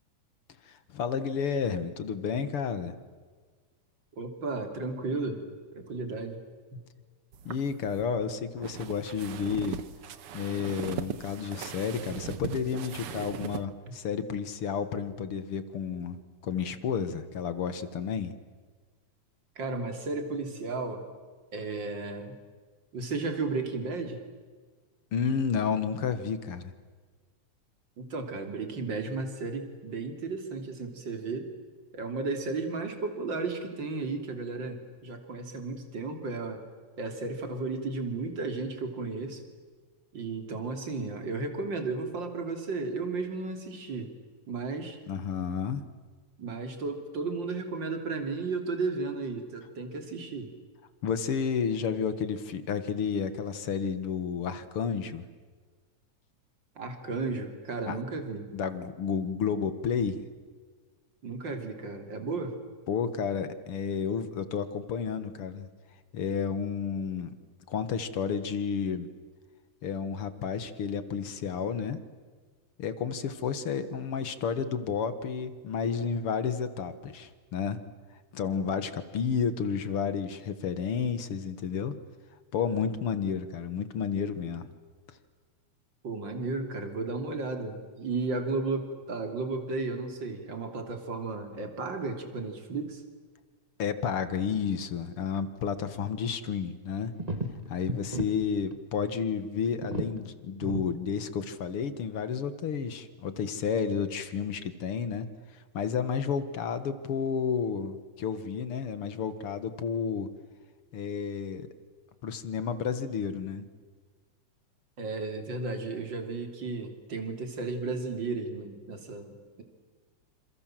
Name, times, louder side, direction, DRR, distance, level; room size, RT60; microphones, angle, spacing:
voice 1, 0.6-3.0 7.5-9.8 10.3-16.2 16.4-18.3 25.1-26.7 45.1-45.8 51.0-55.2 57.9-58.0 58.5-60.2 62.9-65.7 66.1-67.3 67.7-69.1 69.8-72.0 72.8-77.8 78.3-82.0 82.5-84.7 93.8-97.1 97.7-110.3 110.9-111.7 112.2-113.7, left 6 dB, 55° left, 12 dB, 2.0 m, -31 dB
voice 2, 4.2-5.4 5.7-6.4 6.7-6.8 19.6-21.1 21.5-22.3 22.9-24.2 28.0-31.5 31.9-36.6 37.0-39.4 40.1-44.1 44.5-45.0 46.4-50.5 56.8-58.5 61.2-62.6 86.0-93.0 115.0-119.6, right 3 dB, 35° right, 6 dB, 3.6 m, -34 dB
sound 1, 7.3-13.6, right 9 dB, 60° right, 1.7 m, -39 dB
sound 2, 96.6-96.7 97.2-98.3 98.6-98.7 99.1-99.2 99.6-100.2 100.6-100.8 101.4-101.5, right 1 dB, 15° right, 1.3 m, -34 dB
28.0 x 27.5 x 7.6 m, 1.5 s
omnidirectional pair, 3.5 m